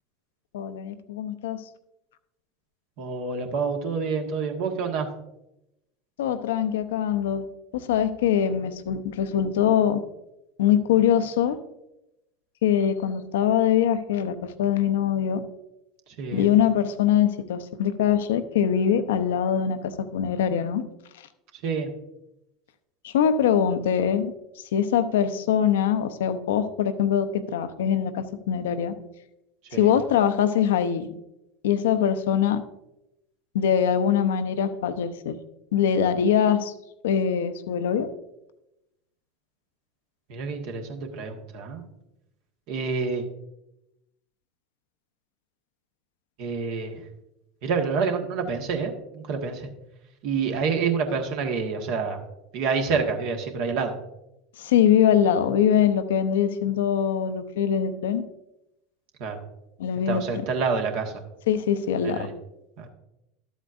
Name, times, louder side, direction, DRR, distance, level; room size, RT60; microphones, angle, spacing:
voice 1, 0.5-1.6 6.2-7.5 7.7-10.0 10.6-11.6 12.6-15.4 16.3-20.8 23.0-24.3 24.7-28.9 29.8-31.1 31.6-32.6 33.5-35.4 35.7-36.7 37.0-38.1 54.6-58.2 59.8-60.2 61.5-62.3, left 9 dB, 70° left, 11 dB, 0.6 m, -23 dB
voice 2, 3.0-5.1 16.1-16.5 21.5-21.9 29.7-29.9 40.3-41.9 42.7-43.2 46.4-47.1 47.6-49.7 50.2-52.2 52.5-53.9 59.2-59.4 60.0-61.2 62.0-62.3 62.8-62.9, right 5 dB, 60° right, 4 dB, 1.5 m, -28 dB
12.5 x 8.0 x 2.5 m, 0.89 s
hypercardioid pair, 80°, 0 cm